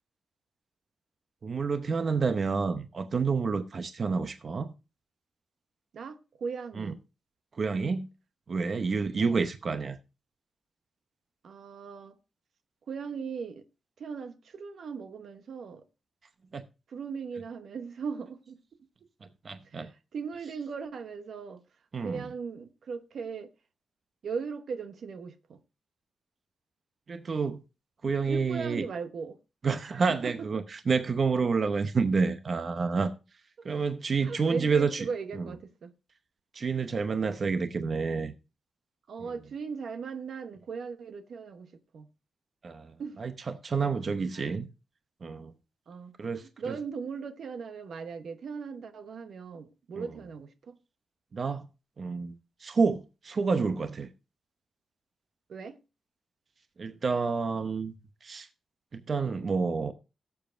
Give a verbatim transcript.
동물로 태어난다면 어떤 동물로 다시 태어나고 싶어? 나? 고양이. 응. 고양이? 왜? 이유, 이유가 있을 거 아니야. 아, 고양이 태어나서 추루나 먹으면서 그루밍이나 하면서 뒹굴뒹굴 하면서 응. 그냥 그렇게 여유롭게 좀 지내고 싶어. 그래도 고양이, 들고양이 말고. 내 그거, 내 그거 물어보려고 했는데, 아, 그러면 주인, 좋은 왜, 집에서 왜 주, 그거 얘기한 것 음, 같았어? 주인을 잘 만났어야 됐겠네. 어, 음. 주인 잘 만난 고양이로 태어나고 싶어. 아, 아이, 천, 천하무적이지. 어, 어, 그래서, 그래서, 넌 동물로 태어나면 만약에 태어난다고 하면 뭘로 어, 태어나고 싶어? 나, 음, 소, 소가 좋을 것 같아. 왜? 일단, 일단, 뭐,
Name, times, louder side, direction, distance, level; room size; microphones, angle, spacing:
voice 1, 1.4-4.7 6.8-6.9 7.6-8.1 8.5-10.0 16.5-16.6 19.2-19.9 21.9-22.2 27.1-27.6 28.0-28.8 29.6-33.1 33.6-35.0 36.5-38.3 42.6-44.7 45.2-45.5 46.2-46.8 50.0-50.1 51.3-51.7 52.0-52.3 52.6-54.1 56.8-57.9 58.2-58.5 58.9-59.9, right 4 dB, 50° right, 0.8 m, -29 dB
voice 2, 5.9-7.0 9.2-9.4 11.4-12.2 12.9-13.6 14.0-15.8 16.9-18.6 19.6-21.6 22.0-23.5 24.2-25.6 28.2-29.4 30.1-30.6 34.2-35.9 39.1-42.1 43.0-43.2 44.3-44.5 45.9-50.8 55.5-55.8, right 5 dB, 70° right, 1.0 m, -38 dB
17.0 x 7.1 x 2.5 m
cardioid pair, 90°, 0 cm